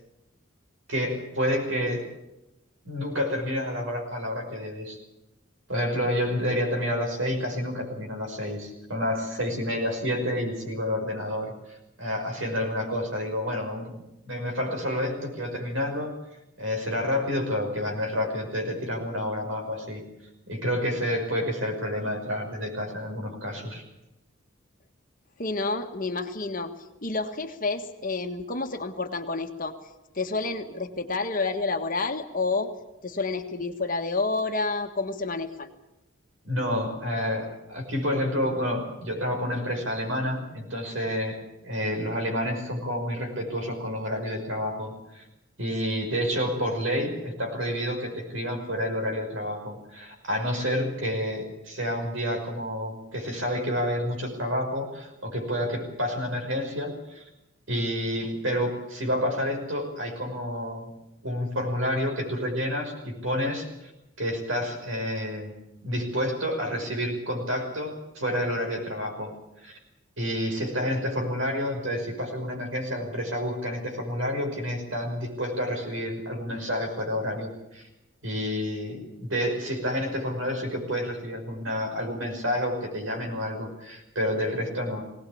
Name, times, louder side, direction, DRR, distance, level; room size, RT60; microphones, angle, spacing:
voice 1, 0.9-2.1 2.8-5.0 5.7-14.0 14.2-16.1 16.6-20.1 20.5-23.8 36.4-45.2 45.6-57.2 57.7-60.9 61.2-63.9 64.2-65.5 65.8-69.3 69.6-69.7 70.2-77.8 78.2-85.0, equal, 75° right, 3 dB, 5.6 m, -29 dB
voice 2, 25.4-26.7 27.0-29.8 30.1-32.7 33.0-35.7, left 3 dB, 45° left, 6 dB, 1.6 m, -29 dB
20.5 x 18.5 x 8.6 m, 0.92 s
head